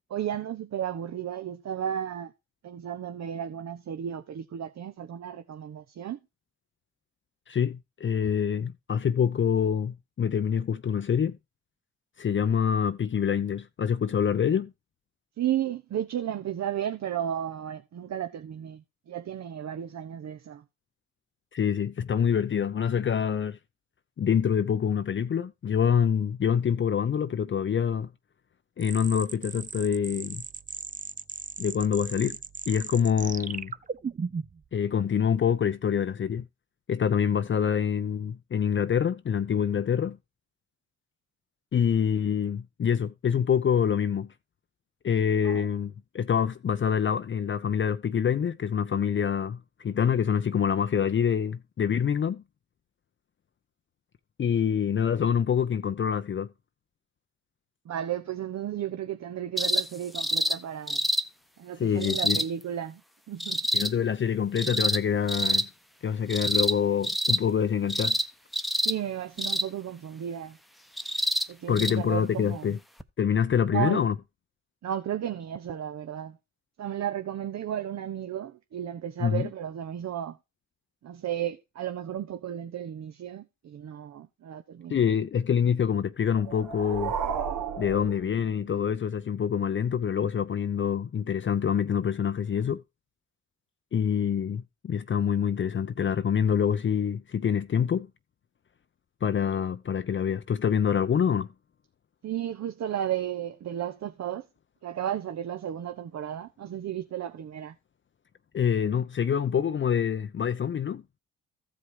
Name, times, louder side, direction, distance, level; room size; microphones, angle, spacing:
voice 1, 0.1-2.3 2.6-6.2 15.4-20.6 45.4-45.6 57.9-61.0 61.6-63.0 63.3-63.6 68.8-70.6 71.5-72.7 73.7-74.0 74.8-76.4 76.8-80.4 81.0-85.0 102.2-104.4 104.8-107.7, right 10 dB, 55° right, 1.0 m, -33 dB
voice 2, 7.5-11.4 12.2-14.7 21.5-23.6 24.2-28.1 28.8-30.4 31.6-32.4 32.7-33.7 34.7-36.5 36.9-40.2 41.7-44.3 45.0-52.4 54.4-56.5 61.8-62.4 63.7-65.7 66.0-68.2 71.7-72.8 73.2-74.1 79.2-79.5 84.9-87.2 87.8-92.8 93.9-98.1 99.2-101.5 108.5-111.0, left 8 dB, 40° left, 0.7 m, -26 dB
sound 1, 28.8-34.6, right 5 dB, 25° right, 0.6 m, -37 dB
sound 2, 59.6-59.9 60.2-60.6 60.9-61.2 62.0-62.5 63.4-63.9 64.6-65.0 65.3-65.7 66.3-66.8 67.0-67.4 67.9-68.3 68.5-68.9 69.4-69.7 71.0-71.5 71.8-71.9 73.0-73.1, equal, ahead, 1.0 m, -26 dB
sound 3, 86.3-88.9, right 7 dB, 75° right, 2.1 m, -33 dB
14.5 x 5.0 x 4.7 m
hypercardioid pair, 55°, 32 cm